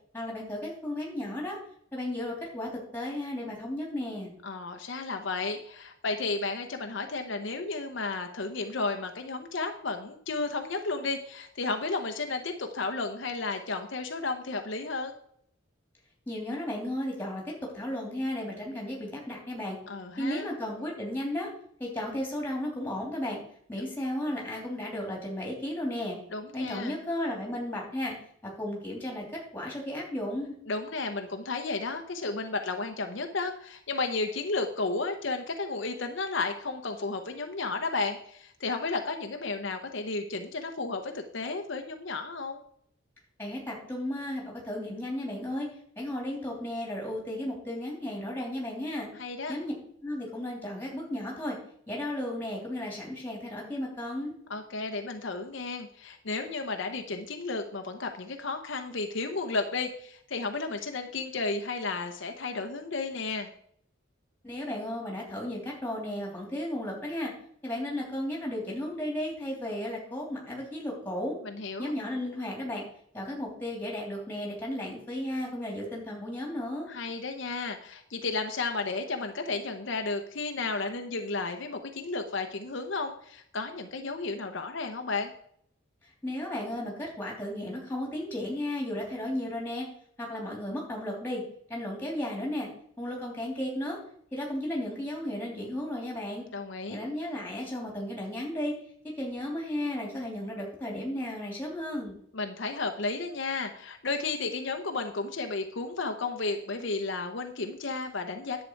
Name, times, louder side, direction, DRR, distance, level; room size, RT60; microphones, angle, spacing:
voice 1, 0.1-1.6 1.9-4.3 16.3-19.8 20.2-21.5 21.8-23.4 23.7-26.2 26.5-28.1 28.4-30.5 43.4-45.7 46.0-49.1 49.5-49.7 50.0-51.6 51.9-54.3 64.4-67.3 67.6-71.4 71.8-72.8 73.1-76.9 86.2-89.9 90.2-91.4 91.7-92.7 93.0-94.0 94.3-96.4 96.9-98.7 99.0-102.2, left 1 dB, 10° left, -1 dB, 3.0 m, -34 dB
voice 2, 4.4-15.1 19.9-20.5 26.3-27.0 30.7-42.6 49.2-49.6 54.5-63.5 71.4-71.9 76.9-85.3 96.5-97.0 102.3-108.6, left 3 dB, 65° left, 5 dB, 0.9 m, -33 dB
10.5 x 7.6 x 4.6 m, 0.66 s
head